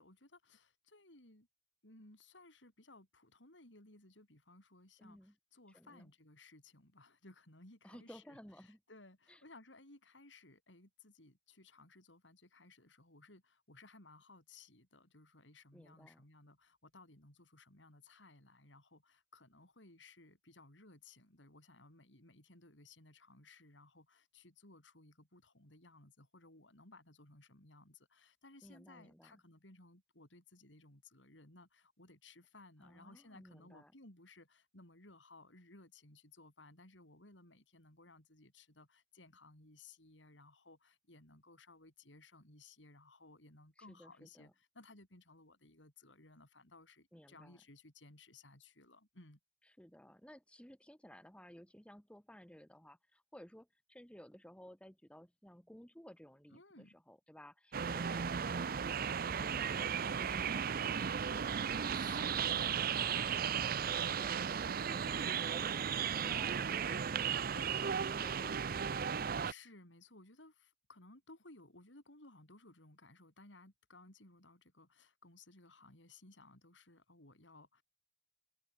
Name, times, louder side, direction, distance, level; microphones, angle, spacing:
voice 1, 0.0-1.5 1.8-49.4 56.5-56.9 61.9-62.7 64.6-65.6 69.2-77.8, left 2 dB, 85° left, 6.7 m, -60 dB
voice 2, 5.0-5.3 5.7-6.1 7.8-8.8 9.3-9.4 15.7-16.2 28.6-29.4 32.8-33.9 43.8-44.5 47.1-47.6 49.8-62.3 62.6-64.4 64.9-69.0, equal, 5° left, 3.0 m, -56 dB
sound 1, 57.7-69.5, right 7 dB, 55° right, 0.6 m, -35 dB
head